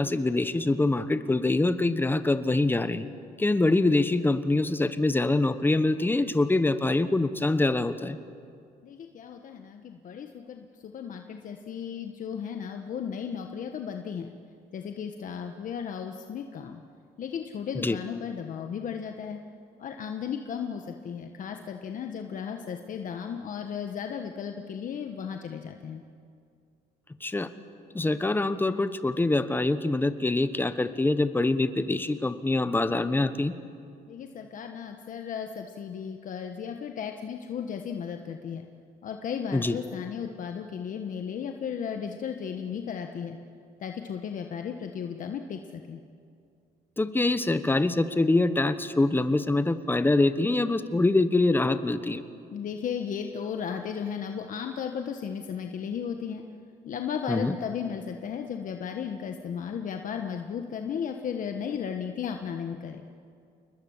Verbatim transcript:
पास एक विदेशी सुपरमार्केट खुल गई है और कई ग्राहक अब वहीं जा रहे हैं। क्या इन बड़ी विदेशी कंपनियों से सच में ज़्यादा नौकरियां मिलती हैं या छोटे व्यापारियों को नुकसान ज़्यादा होता है? देखिए क्या होता है ना कि बड़ी सुपर सुपरमार्केट जैसी जो है ना वो नई नौकरियां तो बनती हैं, जैसे कि स्टाफ वेयर हाउस में काम। लेकिन छोटे जी। दुकानों पर दबाव भी बढ़ जाता है और आमदनी कम हो सकती है, खास करके ना जब ग्राहक सस्ते दाम और ज्यादा विकल्प के लिए वहां चले जाते हैं। अच्छा, तो सरकार आमतौर पर छोटे व्यापारियों की मदद के लिए क्या करती है जब बड़ी विदेशी कंपनियां बाजार में आती हैं? देखिए सरकार ना अक्सर अ, सब्सिडी कर्ज या फिर टैक्स में छूट जैसी मदद करती है और कई बार जी। तो स्थानीय उत्पादों के लिए मेले या फिर अ, डिजिटल ट्रेनिंग भी कराती है, ताकि छोटे व्यापारी प्रतियोगिता में टिक सकें। तो क्या ये सरकारी सब्सिडी या टैक्स छूट लंबे समय तक फायदा देती है या बस थोड़ी देर के लिए राहत मिलती है? देखिए ये तो राहतें जो है ना वो आम तौर पर तो सीमित समय के लिए ही होती हैं। लंबा फायदा तो हम्म। तभी मिल सकता है जब व्यापारी इनका इस्तेमाल व्यापार मजबूत करने या फिर नई रणनीतियां अपनाने में करे।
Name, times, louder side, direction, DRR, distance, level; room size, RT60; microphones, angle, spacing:
voice 1, 0.0-3.1 3.4-8.2 17.8-18.0 27.2-27.5 27.9-33.5 39.5-39.8 47.0-52.2 57.3-57.6, left 2 dB, 10° left, 12 dB, 1.1 m, -24 dB
voice 2, 8.8-14.3 14.7-16.8 17.2-19.4 19.8-26.0 34.1-38.7 39.0-43.4 43.8-46.0 52.5-56.4 56.8-63.0, left 7 dB, 50° left, 5 dB, 1.3 m, -35 dB
28.5 x 20.5 x 7.3 m, 2.3 s
cardioid pair, 110°, 17 cm